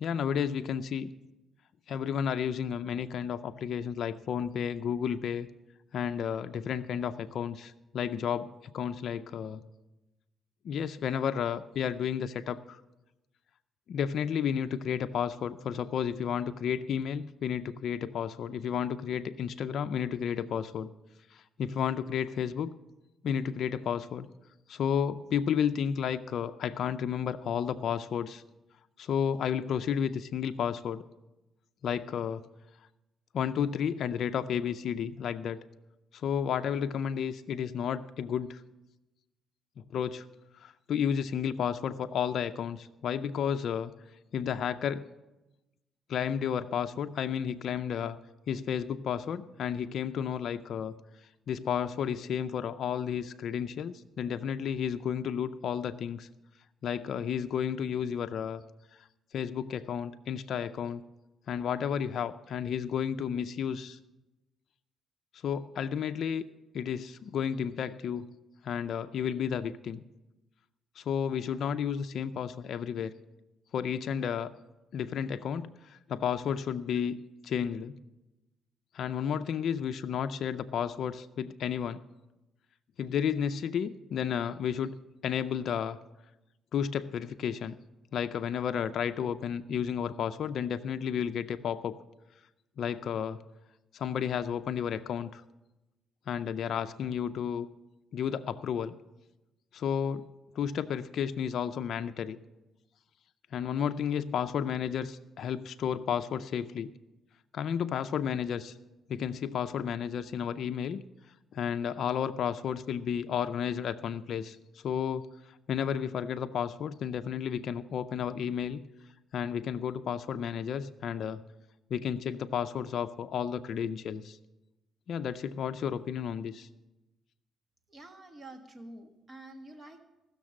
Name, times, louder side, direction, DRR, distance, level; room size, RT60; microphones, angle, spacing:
voice 1, 0.0-1.1 1.9-5.5 5.9-9.6 10.6-12.8 13.9-20.9 21.3-22.8 23.2-24.3 24.7-28.4 29.0-31.0 31.8-32.5 33.3-35.6 36.1-38.6 39.8-40.3 40.6-43.9 44.3-45.1 46.1-48.2 48.5-51.0 51.5-56.3 56.8-58.6 59.3-61.0 61.5-64.0 65.4-66.4 66.7-68.3 68.6-70.0 71.0-73.1 73.7-74.5 74.9-77.2 77.4-78.0 78.9-82.0 83.0-84.9 85.2-86.0 86.7-87.8 88.1-92.0 92.8-93.4 93.9-95.4 96.3-97.7 98.1-99.0 99.7-100.3 100.6-102.4 103.5-106.9 107.5-108.8 109.1-111.0 111.5-115.3 115.7-118.8 119.3-121.4 121.9-124.4 125.1-126.7, left 8 dB, 65° left, 9 dB, 0.4 m, -32 dB
voice 2, 127.9-130.0, right 1 dB, 30° right, 6 dB, 1.5 m, -48 dB
15.0 x 6.6 x 6.2 m, 1.0 s
cardioid pair, 90°, 0 cm